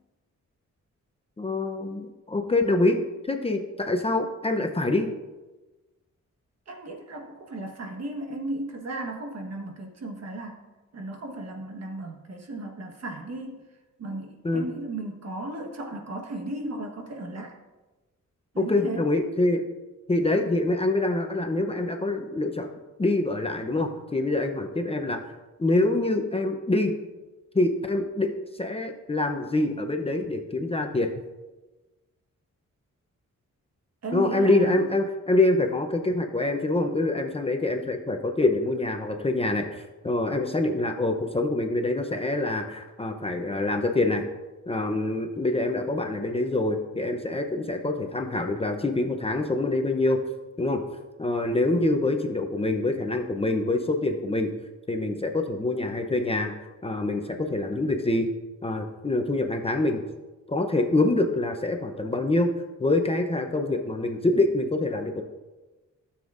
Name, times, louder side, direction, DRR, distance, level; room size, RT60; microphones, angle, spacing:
voice 1, 1.4-3.0 3.2-5.1 14.4-14.7 18.6-19.6 20.1-22.7 23.0-25.2 25.6-26.9 27.5-28.3 28.6-31.1 34.1-44.2 44.7-50.2 50.6-50.8 51.2-54.5 54.9-56.5 56.8-58.3 58.6-60.0 60.5-62.5 62.8-65.2, left 2 dB, 20° left, 5 dB, 0.6 m, -25 dB
voice 2, 6.7-10.6 10.9-13.6 14.0-17.6 18.5-19.1 34.0-35.0, right 2 dB, 60° right, 3 dB, 1.4 m, -35 dB
13.0 x 7.1 x 2.5 m, 1.1 s
wide cardioid pair, 135°, 30 cm